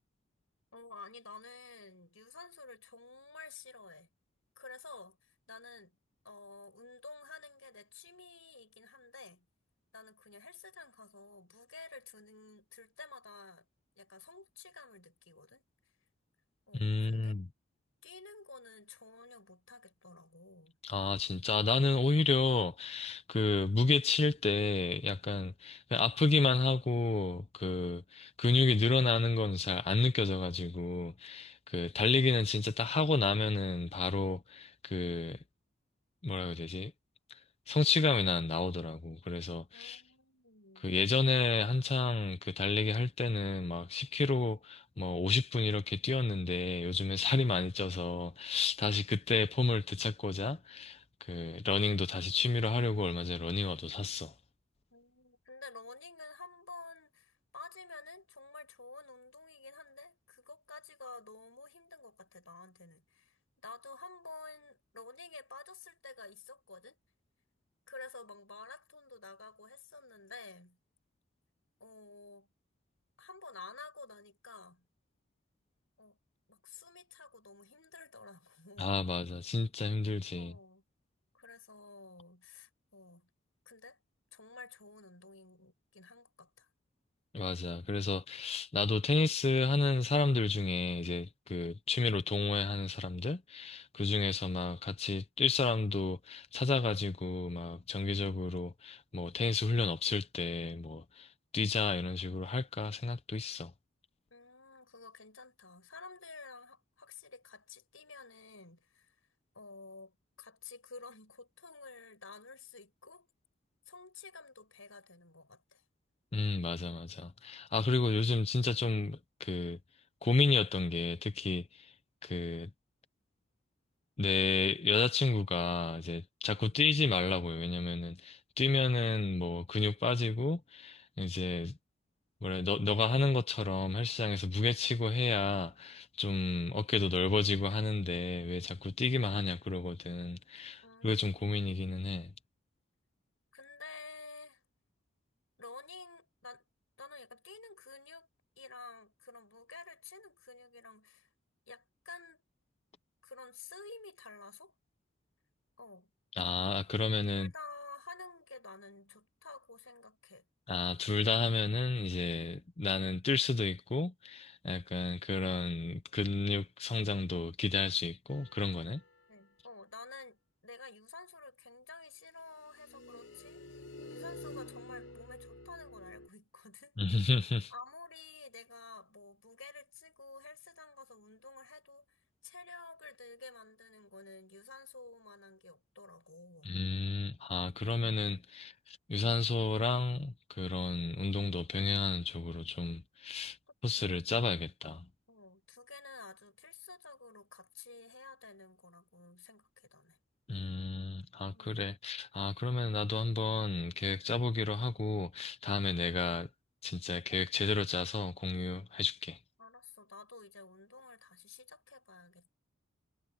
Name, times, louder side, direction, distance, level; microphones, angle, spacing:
voice 1, 0.7-4.1 4.6-6.0 6.2-9.5 9.9-13.7 14.0-15.6 16.7-17.4 18.0-20.8 39.7-40.9 54.9-67.0 67.9-70.8 71.8-72.5 73.2-74.9 76.0-76.2 76.5-79.0 80.4-80.8 81.3-83.3 83.7-84.0 84.3-86.7 104.3-109.2 109.5-113.3 113.9-115.8 126.5-126.8 140.8-141.7 143.5-144.6 145.6-146.6 147.0-148.3 148.6-151.3 151.7-152.4 153.2-154.7 155.8-156.1 157.3-160.4 169.3-177.3 177.7-186.7 187.8-188.1 194.0-194.5 195.3-200.2 201.5-201.9 209.6-212.5, left 4 dB, 90° left, 7.0 m, -51 dB
voice 2, 16.7-17.5 20.8-35.4 36.2-36.9 37.3-37.4 37.7-40.0 40.8-54.3 78.8-80.5 87.3-103.7 116.3-119.8 120.2-121.9 122.2-122.7 124.2-131.7 132.4-142.3 156.3-157.5 160.7-169.0 177.0-177.7 186.6-193.6 193.8-195.0 200.5-206.5 206.8-209.4, left 4 dB, 30° left, 0.5 m, -31 dB
sound 1, 168.3-169.3 172.6-176.3, left 2 dB, 70° left, 1.0 m, -49 dB
head